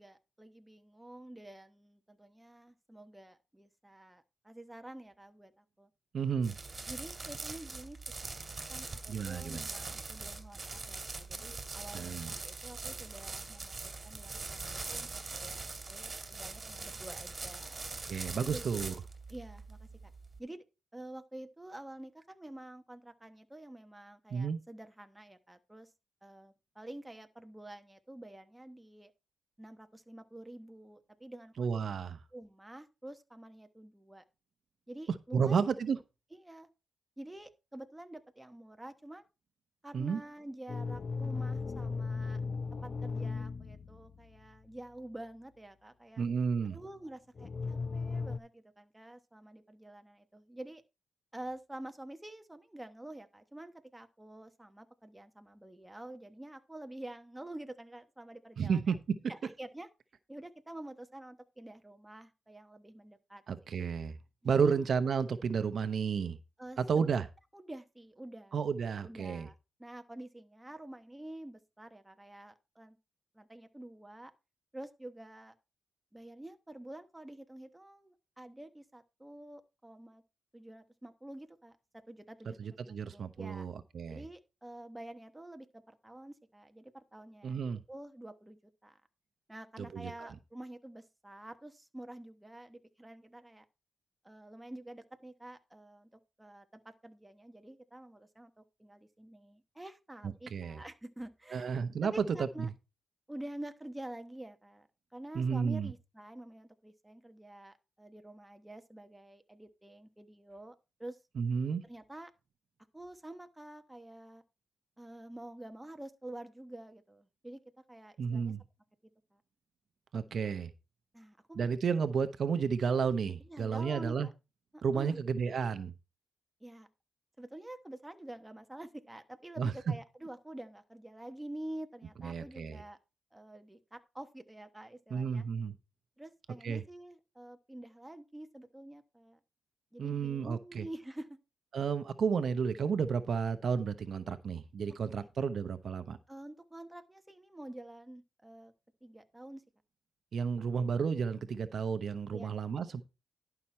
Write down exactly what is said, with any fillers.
Gak lagi bingung dan tentunya semoga bisa kasih saran ya, Kak, buat aku. Mhm. Jadi ceritanya gini sih, Kak, kan aku tuh Gimana gimana? memang sebelum ngontrak ya, Kak, jadi awal ngontrak Mhm. itu aku sudah memutuskan dengan suamiku untuk kayak ayo tinggalnya cuma berdua aja. Oke, Jadi bagus tuh. iya, makasih, Kak. Jadi, eee, waktu itu awal nikah kan memang kontrakannya itu yang memang kayak Mhm. sederhana ya, Kak, terus, eee, paling kayak per bulannya itu bayarnya di enam ratus lima puluh ribu tapi dengan kondisi Wah. rumah, terus kamarnya itu dua. Wah, Jadi murah luas banget itu. iya, jadi kebetulan dapet yang murah, cuma Mhm. karena jarak rumah sama tempat kerja aku itu kayak jauh banget ya, Kak, kayak Mhm. aduh ngerasa kayak capek banget gitu kan, Kak, selama di perjalanan itu. Jadi, eee, selama suami sih, suami nggak ngeluh ya, Kak, cuman ketika aku sama pekerjaan sama beliau, jadinya aku lebih yang ngeluh gitu kan, Kak, selama di perjalanan. Ya akhirnya, ya udah kita memutuskan untuk pindah rumah ke yang lebih mendekat sih, Oke, Kak. baru Jadi rencana untuk pindah rumah nih? Eee, Atau udah? sebenarnya udah sih, udah Oh udah, udah. oke. Nah kondisinya rumah ini besar ya, Kak, kayak lan lantainya tuh dua, terus juga bayarnya per bulan kalau dihitung-hitung ada di satu koma tujuh ratus lima puluh gitu, Kak, satu juta tujuh satu juta ratus lima tujuh ratus puluh, lima iya. puluh, Jadi, oke. eee, bayarnya tuh lebih ke per tahun sih, Kak, jadi per tahunnya Mhm. itu dua puluh juta. Nah dua karena puluh kayak jutaan. rumahnya itu besar, terus murah juga di pikiran kita kayak, eee, lumayan juga deket nih, Kak, eee, untuk ke tempat kerjanya, jadi kita memutuskan untuk tinggal di sini. Eh tapi, Kak, Oke. Heeh, tapi kenapa tuh karena tapi? udah nggak kerja lagi ya, Kak, karena suami Mhm. resign, memilih untuk resign kerja, eee, di rumah aja sebagai editing video, terus Mhm. ternyata aku sama, Kak, kayak, eee, mau nggak mau harus keluar juga gitu. Jadi kita kayak istilahnya Mhm. satu paket gitu, Kak. Oke. Nah aku Dan itu yang ngebuat kamu jadi galau nih? Iya Galaunya galau nih, adalah Kak, rumahnya heeh. kegedean? Ya, sebetulnya kebesaran juga nggak masalah sih, Kak, tapi lebih ke kayak, "Aduh aku udah nggak kerja lagi nih, ternyata Oke aku oke. juga, eee, di-cut off," gitu ya, Kak, Mhm istilahnya. mhm. Terus pengennya Oke. sih, eee, pindah lagi sebetulnya, Kak, jadi Mmm, bingung oke. nih. Mmm, aku mau nanya dulu deh, kamu udah berapa tahun berarti ngontrak nih? Jadi Oke. kontraktor udah berapa lama? Eee, untuk ngontraknya sih ini mau jalan, eee, ke tiga tahun sih, Kak. Yang rumah baru jalan ke tiga tahun, yang Iya. rumah lama seb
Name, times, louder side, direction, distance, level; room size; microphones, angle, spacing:
voice 1, 0.0-5.9 6.9-17.8 18.3-18.7 19.3-19.9 20.4-20.6 20.9-25.9 26.2-29.1 29.6-31.6 32.3-34.2 34.9-35.6 36.3-36.7 37.2-39.2 39.8-42.4 42.8-46.2 46.7-50.8 51.3-59.0 59.3-59.9 60.3-63.4 64.4-64.8 66.6-67.1 67.5-68.5 69.0-69.5 69.8-73.0 73.3-74.3 74.7-75.6 76.1-80.2 80.5-83.7 84.1-87.6 87.9-89.0 89.5-93.6 94.2-102.7 103.3-110.7 111.0-111.2 111.8-112.3 112.9-114.4 115.0-117.6 117.9-118.5 119.3-119.4 120.3-120.4 121.1-121.7 123.4-124.3 124.7-125.2 126.6-126.9 127.4-133.0 133.3-135.4 136.2-139.4 139.9-141.4 145.2-145.3 146.3-148.7 149.0-149.6 152.3-152.5, right 1 dB, 10° right, 1.0 m, -48 dB
voice 2, 6.1-6.5 9.1-9.6 11.9-12.3 18.1-18.9 24.3-24.6 31.6-32.2 35.3-36.0 39.9-40.2 46.2-46.8 58.6-59.2 63.5-64.2 64.4-66.4 66.8-67.2 68.5-69.5 82.6-84.2 87.4-87.8 89.8-90.3 100.2-100.8 101.5-102.1 102.4-102.7 105.3-105.9 111.4-111.8 118.2-118.6 120.1-120.7 121.6-124.3 124.8-125.9 129.6-129.7 132.2-132.8 135.1-135.7 136.6-136.8 140.0-140.9 141.7-146.2 150.3-153.0, right 6 dB, 60° right, 0.8 m, -32 dB
sound 1, 6.4-20.4, right 3 dB, 30° right, 2.4 m, -42 dB
sound 2, 40.7-44.7 46.8-46.9 47.4-48.4, left 4 dB, 40° left, 0.6 m, -37 dB
11.5 x 5.8 x 4.3 m
cardioid pair, 105°, 0 cm